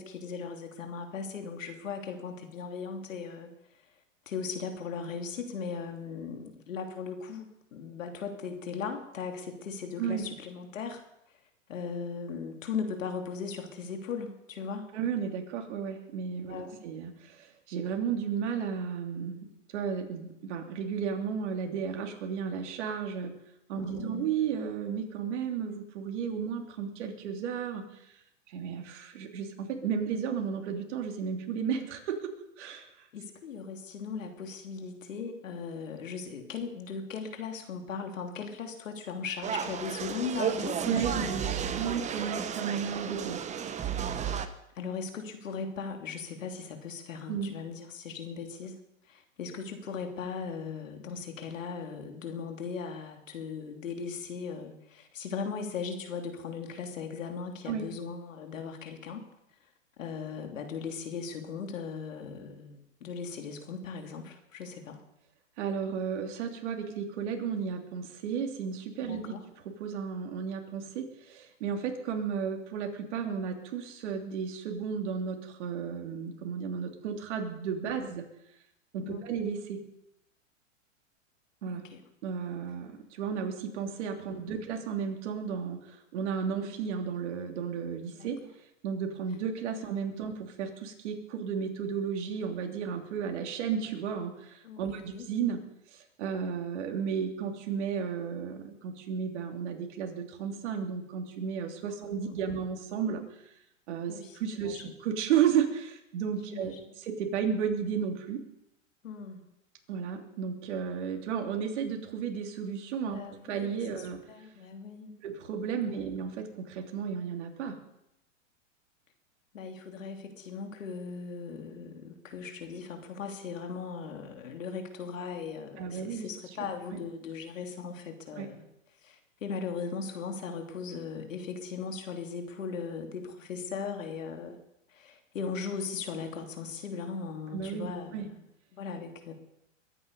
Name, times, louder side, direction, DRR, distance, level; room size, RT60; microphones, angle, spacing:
voice 1, 0.0-3.5 4.3-11.0 11.7-14.9 16.4-16.8 23.7-24.3 33.1-41.5 44.3-48.8 49.1-59.3 60.0-65.0 69.0-69.4 77.8-78.1 79.0-79.3 81.7-82.0 84.3-84.6 88.1-88.3 94.6-95.3 101.9-102.5 104.1-104.8 106.4-106.9 109.0-109.4 113.0-115.2 115.8-116.1 119.5-128.6 129.0-134.6 134.9-138.4 138.7-139.3, left 5 dB, 75° left, 4 dB, 2.9 m, -38 dB
voice 2, 14.9-23.3 23.7-27.8 28.5-32.2 32.6-32.9 40.8-43.4 47.3-47.5 57.7-57.9 65.6-69.4 69.6-78.2 78.9-79.8 81.6-81.8 82.2-88.4 88.8-95.6 95.9-103.2 103.9-108.4 109.9-113.2 113.5-114.2 115.2-117.8 125.8-126.3 126.6-127.0 128.3-128.5 137.5-138.3, right 7 dB, 60° right, 3 dB, 3.1 m, -33 dB
sound 1, 39.4-44.5, right 8 dB, 20° right, 1.0 m, -33 dB
22.0 x 9.6 x 5.4 m, 0.83 s
hypercardioid pair, 115°, 39 cm